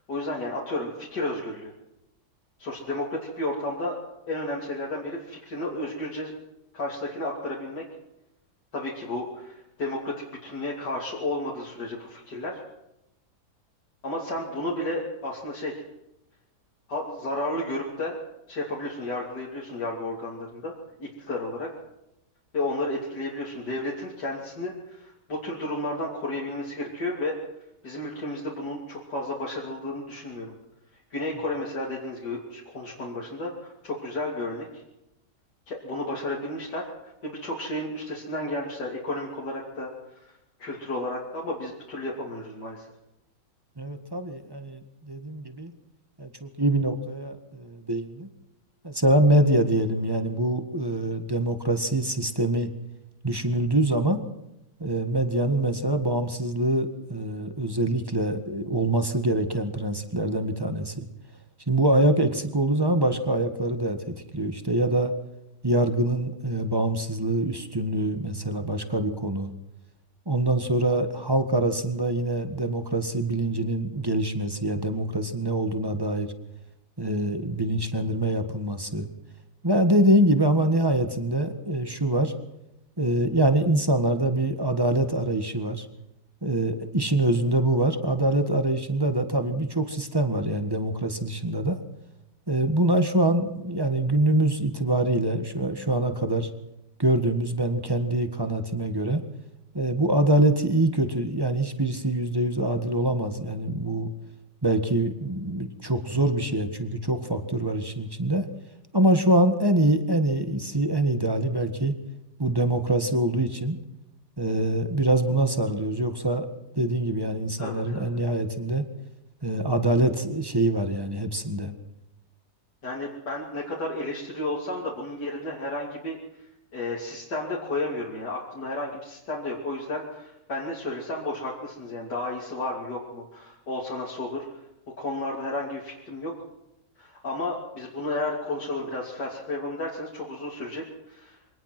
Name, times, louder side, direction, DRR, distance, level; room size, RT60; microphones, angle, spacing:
voice 1, 0.1-1.7 2.6-4.0 4.3-6.3 6.7-7.9 8.7-12.6 14.0-15.8 16.9-18.2 18.5-20.7 21.0-21.7 22.5-27.4 27.8-30.6 31.1-34.7 35.7-39.9 40.2-40.3 40.6-42.9 117.6-118.1 122.8-126.2 126.7-134.5 135.0-136.3 137.0-141.4, left 2 dB, 75° left, -4 dB, 3.7 m, -32 dB
voice 2, 43.8-45.7 46.2-48.3 48.8-52.7 53.2-54.2 54.8-61.1 61.7-65.1 65.6-69.5 70.3-76.3 77.0-79.1 79.6-82.3 83.0-85.9 86.4-91.8 92.5-96.5 97.0-99.2 99.7-104.1 104.6-108.5 108.9-111.9 112.4-113.8 114.4-116.5 116.8-118.8 119.4-121.7, right 1 dB, 15° right, 8 dB, 1.6 m, -24 dB
24.0 x 19.0 x 6.1 m, 0.89 s
omnidirectional pair, 1.8 m